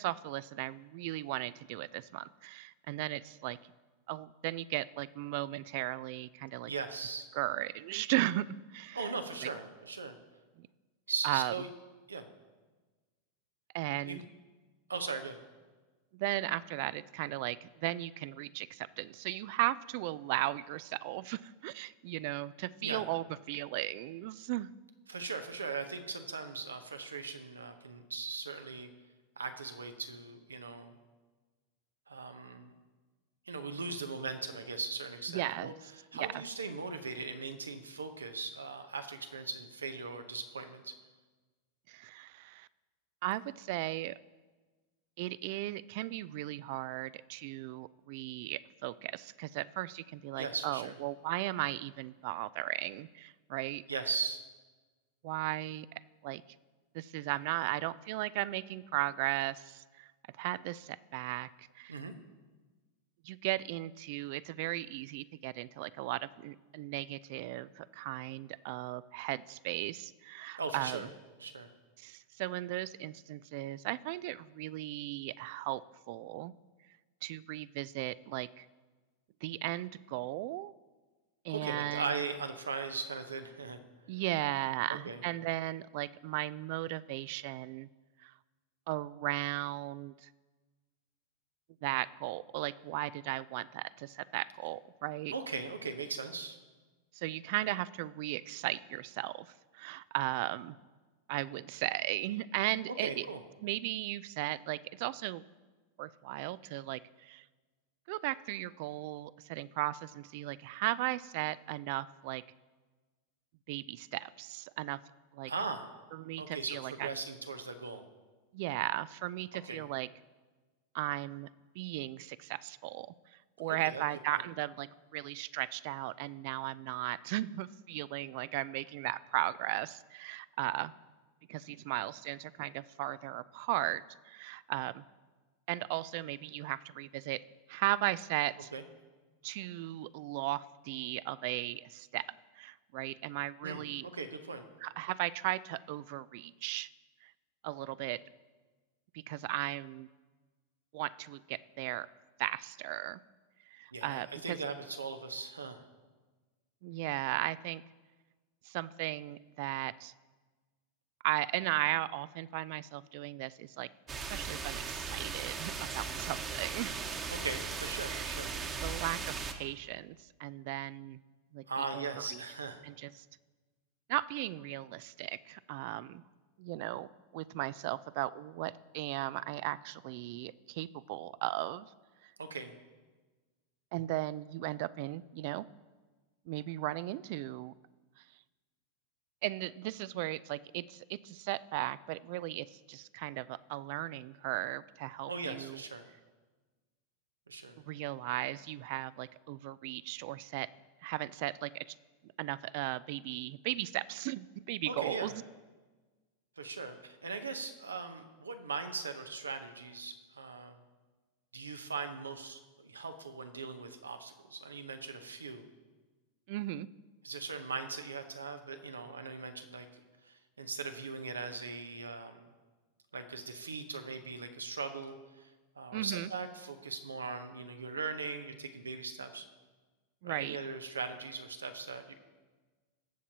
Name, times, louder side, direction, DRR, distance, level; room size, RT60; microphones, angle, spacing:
voice 1, 0.0-3.6 4.1-6.7 7.3-9.1 9.4-9.5 10.6-10.7 11.2-11.5 13.7-14.2 16.1-24.7 35.3-35.7 36.1-36.4 41.9-42.7 43.2-44.1 45.2-53.8 55.2-55.9 56.2-56.4 56.9-60.1 60.4-62.0 63.2-71.1 72.0-75.8 76.1-76.5 77.2-78.7 79.4-80.7 81.4-82.1 84.1-87.9 88.2-88.3 88.9-90.3 91.8-95.3 97.1-99.5 99.7-100.8 101.3-103.3 103.6-105.4 106.0-107.4 108.1-112.4 113.7-115.0 115.3-115.5 116.1-117.1 118.5-120.1 120.9-121.5 121.8-123.1 123.6-130.9 131.5-135.0 135.7-137.4 137.7-138.7 139.4-142.2 142.6-144.1 144.8-146.9 147.2-147.3 147.6-148.2 149.1-150.1 150.9-152.1 152.4-153.2 153.7-154.6 156.8-157.8 158.6-160.1 161.2-163.9 164.1-167.1 168.1-168.2 168.8-171.2 171.5-171.6 171.9-172.4 172.8-173.2 174.1-176.2 176.6-181.9 182.2-182.3 183.9-185.7 186.5-187.7 189.4-195.8 197.8-200.7 201.0-201.9 202.4-205.4 216.5-216.9 225.9-226.3 230.2-230.6, right 17 dB, 55° right, 19 dB, 0.3 m, -36 dB
voice 2, 6.6-7.3 8.9-10.2 11.1-11.7 12.1-12.3 14.0-14.2 14.9-15.4 22.8-23.0 25.1-28.9 29.4-31.0 32.1-32.7 33.5-35.7 36.1-41.0 50.4-50.9 53.9-54.4 61.9-62.1 70.6-71.1 71.4-71.7 81.5-83.8 84.9-85.2 95.3-96.6 102.9-103.4 115.5-115.9 116.4-118.0 119.6-119.8 123.7-124.0 124.3-124.4 138.7-138.8 143.6-144.6 153.9-155.8 167.3-168.5 171.7-172.8 182.4-182.7 195.3-196.1 197.5-197.8 204.9-205.3 206.6-210.8 211.5-215.6 217.2-219.9 220.2-222.5 223.1-225.5 225.8-229.5 230.2-232.1, right 4 dB, 90° right, 9 dB, 0.8 m, -39 dB
sound 1, 164.1-169.5, right 5 dB, 30° right, 1.1 m, -38 dB
21.0 x 7.2 x 2.8 m, 1.3 s
hypercardioid pair, 95°, 0 cm